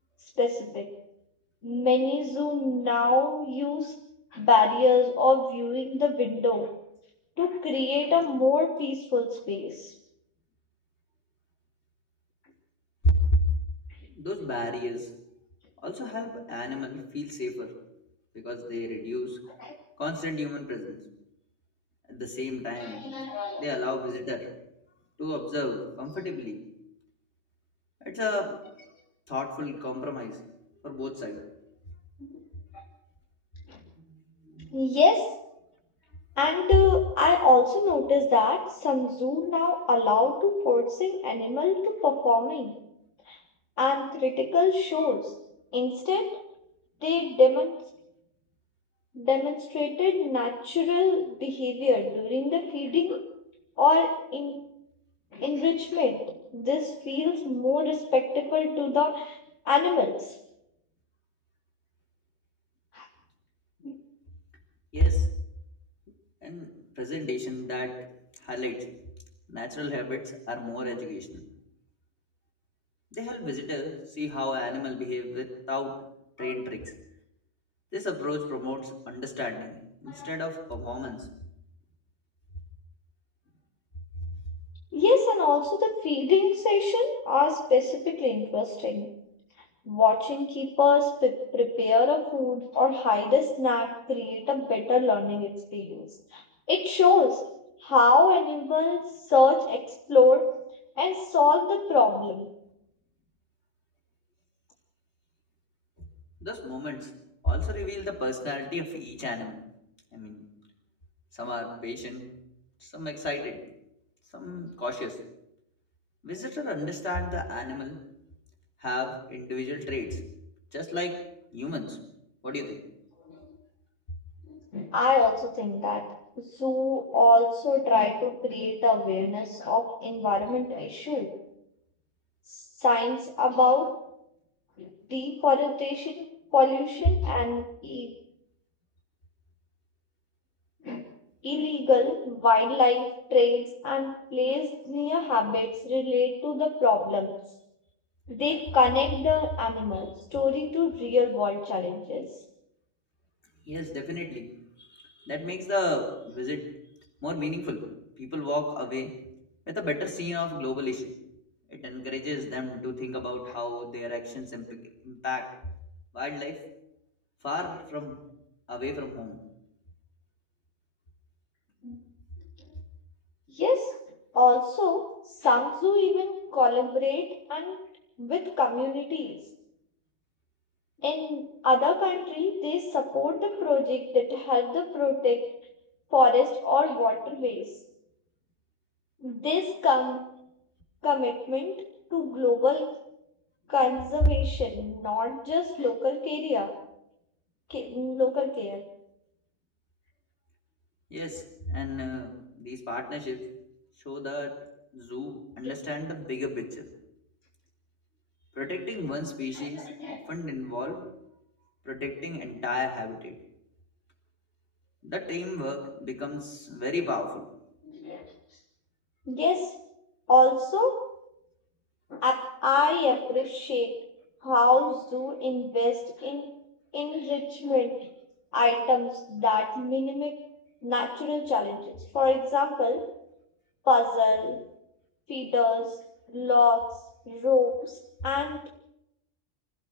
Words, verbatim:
specific. Many zoos now use barriers or viewing the window to create a more peaceful space. Those barriers also help animals feel safer because they reduce constant human presence. At the same time, they allow visitors to observe comfortably. It's a thoughtful compromise for both sides. Yes, and uh, I also noticed that some zoo now allow to forcing animal to performing and critical shows. Instead, they demonstrate demonstrated natural behavior during the feeding or in enrichment. This feels more respectful to the animals. Yes, and presentation that highlights natural habits are more educational. They help visitors see how animals behave without trained tricks. This approach promotes understanding instead of performance. Yes, and also the feeding session are specifically interesting. Watching keepers pre- prepare a food or hide a snack create a better learning experience. It shows how animals search, explore, and solve the problem. Those moments also reveal the personality of each animal. I mean, some are patient, some excited, some cautious. Visitors understand the animal have individual traits, just like humans. What do you think? I also think that zoo also try to create awareness of environment issue. Signs about deforestation, pollution, and e- illegal wildlife trades and place near habits relate to the problems. They connect the animal story to real world challenges. Yes, definitely. That makes the visit more meaningful. People walk away with a better scene of global issue. It encourages them to think about how their actions imp- impact wildlife far from away from home. Yes, also Sangsu even collaborate and with communities. In other countries, they support the project that help the protect forest or waterways. This com- commitment to global conservation, not just local care, ca- local care. Yes, and uh, these partnerships show that zoo understand the bigger picture. Protecting one species often involve protecting entire habitat. The teamwork becomes very powerful. Yes, also ap- I appreciate how zoo invest in enrichment items that mimic natural challenges. For example, puzzle, feeders, locks, ropes, and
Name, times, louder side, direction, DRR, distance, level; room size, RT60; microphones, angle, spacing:
voice 1, 0.4-0.9 1.6-3.9 4.3-6.7 7.4-9.9 19.6-19.8 22.8-23.7 32.7-32.8 33.7-33.8 34.7-35.2 36.4-42.7 43.3-43.4 43.8-45.3 45.7-46.3 47.0-47.8 49.2-53.2 53.8-54.6 55.3-56.2 56.5-59.4 59.7-60.4 62.9-63.1 63.8-64.0 76.4-76.5 80.1-80.3 84.9-89.1 89.9-96.4 96.7-97.4 97.8-99.0 99.3-99.8 100.1-100.5 101.0-102.5 124.5-126.0 126.4-131.3 132.5-133.9 134.8-136.3 136.5-138.1 140.8-141.0 141.4-147.3 148.3-152.3 171.8-172.0 173.5-173.9 174.3-175.0 175.4-177.8 178.2-179.4 181.0-185.4 186.1-187.7 189.2-190.2 191.0-191.8 192.1-192.9 193.7-196.7 197.7-198.8 209.6-210.2 217.9-218.2 219.3-219.7 220.3-221.0 222.1-224.0 224.4-226.5 226.9-227.9 228.5-230.3 230.8-231.8 232.1-233.0 233.9-234.6 235.3-236.0 236.3-236.8 237.3-238.0 238.2-238.8, left 4 dB, 85° left, 3 dB, 1.9 m, -25 dB
voice 2, 13.0-13.4 14.1-15.1 15.8-17.7 18.3-19.4 20.0-21.0 22.1-23.1 23.6-24.5 25.2-26.6 28.0-28.6 29.3-30.4 30.8-31.4 34.1-34.8 64.9-65.3 66.4-68.0 68.4-68.9 69.5-71.4 73.1-76.0 76.4-76.9 77.9-81.3 106.4-107.1 107.4-109.6 110.1-110.4 111.3-112.3 112.8-113.6 114.3-115.2 116.2-118.0 118.8-120.2 120.7-121.2 121.5-122.0 122.4-122.8 153.6-156.7 157.2-157.8 158.2-159.1 159.7-161.1 161.7-165.5 166.1-166.6 167.4-168.2 168.7-169.4 201.1-203.5 204.1-204.6 204.9-206.9 208.6-211.1 211.8-213.4 215.0-217.5, left 2 dB, 65° left, 2 dB, 3.9 m, -32 dB
26.0 x 16.5 x 6.4 m, 0.80 s
omnidirectional pair, 1.2 m